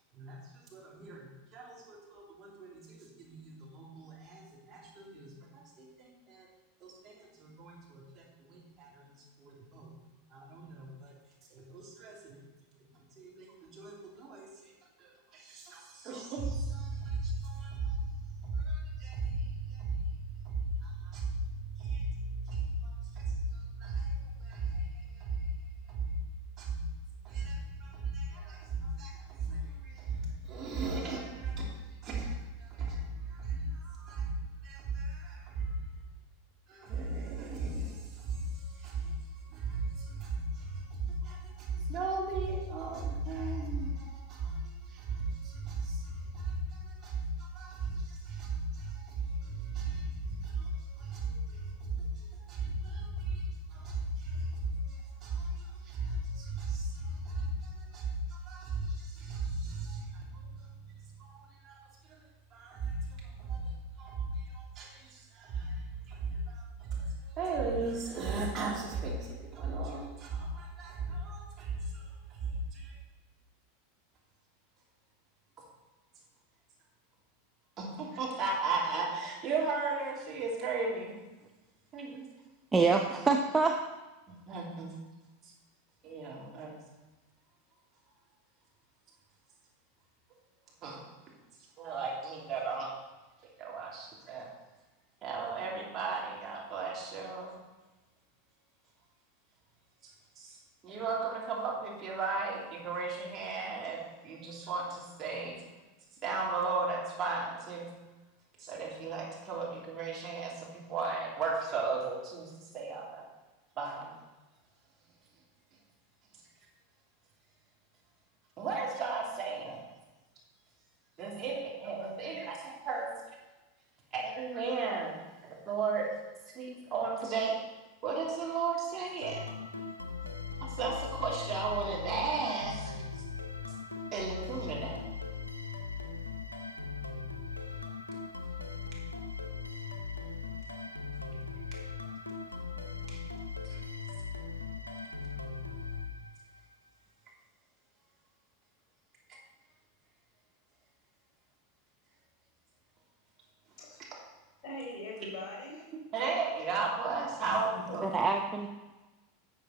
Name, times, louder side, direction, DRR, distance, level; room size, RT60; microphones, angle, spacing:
voice 1, 0.7-6.5 6.8-9.1 9.4-9.9 10.3-11.1 11.5-12.4 12.8-12.9 13.2-14.5 15.0-18.0 18.4-20.0 20.4-21.3 21.7-25.4 25.9-26.1 26.6-26.8 27.2-31.6 32.0-32.3 32.6-34.3 34.6-35.7 36.7-39.1 39.5-53.4 53.7-60.7 61.2-61.8 62.1-62.2 62.5-63.7 64.0-72.0 72.3-73.0 77.8-81.2 81.9-82.3 84.5-84.9 85.4-85.5 86.0-86.7 90.8-91.0 91.8-92.9 93.6-94.5 95.2-97.5 100.4-100.6 100.8-104.0 104.2-105.6 106.2-107.9 108.6-113.2 113.8-114.1 118.6-119.8 121.2-123.2 124.1-125.2 125.5-126.1 126.5-127.5 128.0-129.4 130.6-133.0 133.7-133.8 134.1-135.0 143.1-143.2 143.6-143.8 156.1-158.1, right 3 dB, 30° right, -4 dB, 3.1 m, -36 dB
voice 2, 82.7-83.7 158.0-158.7, right 4 dB, 15° right, 3 dB, 0.7 m, -26 dB
sound 1, 129.2-146.7, left 5 dB, 85° left, 0.7 m, -39 dB
voice 3, 154.6-155.9 157.4-158.0, left 2 dB, 40° left, 0 dB, 3.9 m, -42 dB
12.0 x 7.0 x 4.2 m, 1.1 s
figure-of-eight pair, 85°, 0 cm